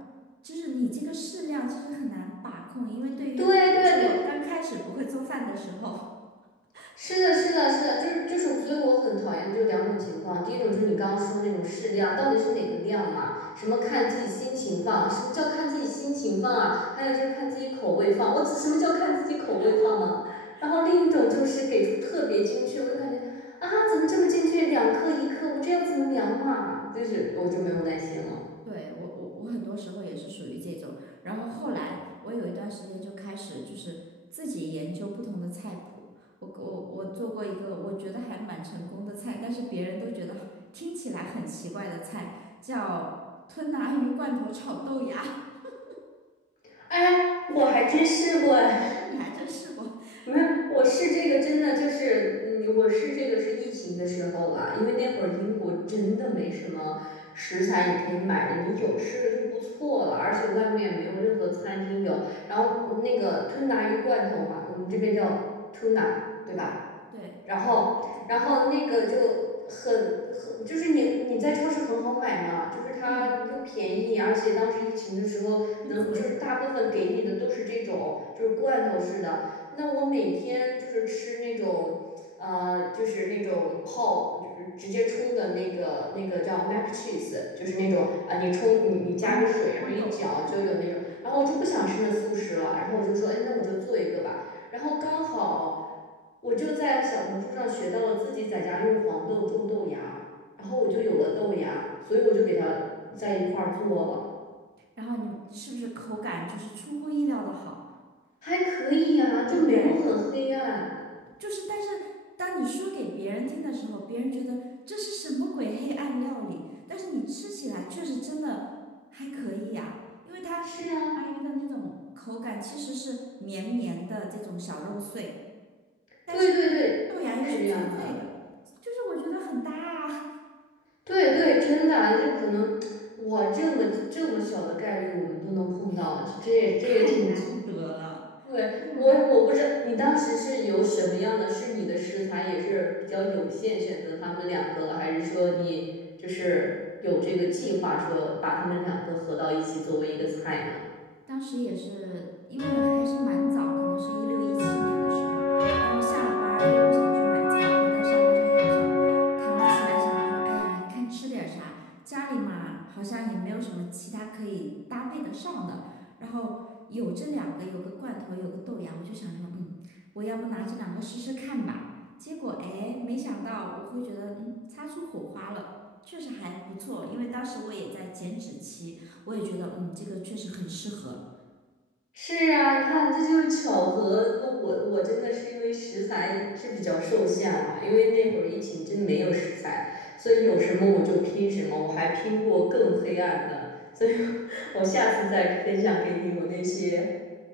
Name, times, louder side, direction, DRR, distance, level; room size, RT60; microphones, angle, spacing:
voice 1, 0.4-3.5 3.9-6.0 6.7-6.9 19.5-20.0 20.6-20.7 28.7-34.0 34.3-35.8 36.4-40.4 40.7-43.1 43.5-45.4 45.6-46.0 48.9-50.3 66.6-66.7 67.1-67.6 68.2-68.4 73.0-73.4 75.8-76.2 89.2-90.2 90.4-90.5 91.1-91.3 105.0-107.8 109.5-109.9 111.4-112.1 112.4-116.6 116.9-118.7 119.1-119.9 120.3-120.7 121.2-125.3 126.3-126.5 127.1-128.3 128.8-130.4 136.4-136.5 136.8-138.2 138.8-139.2 151.3-166.5 166.9-171.8 172.2-175.7 176.0-181.2, right 1 dB, 55° right, 1 dB, 1.0 m, -34 dB
voice 2, 3.4-4.1 7.0-28.4 46.9-47.2 47.5-49.0 50.3-65.4 65.7-66.1 66.5-66.7 67.5-79.4 79.7-81.9 82.4-95.7 96.4-100.2 100.6-102.8 103.1-104.2 108.4-111.0 120.8-121.2 126.3-126.9 127.5-128.1 131.1-132.7 133.2-137.3 138.4-145.8 146.2-146.7 147.0-150.8 182.2-193.7 194.0-197.1, left 1 dB, 40° left, -4 dB, 2.0 m, -26 dB
sound 1, 152.6-160.6, left 3 dB, 80° left, 2.0 m, -24 dB
6.7 x 6.5 x 4.3 m, 1.4 s
head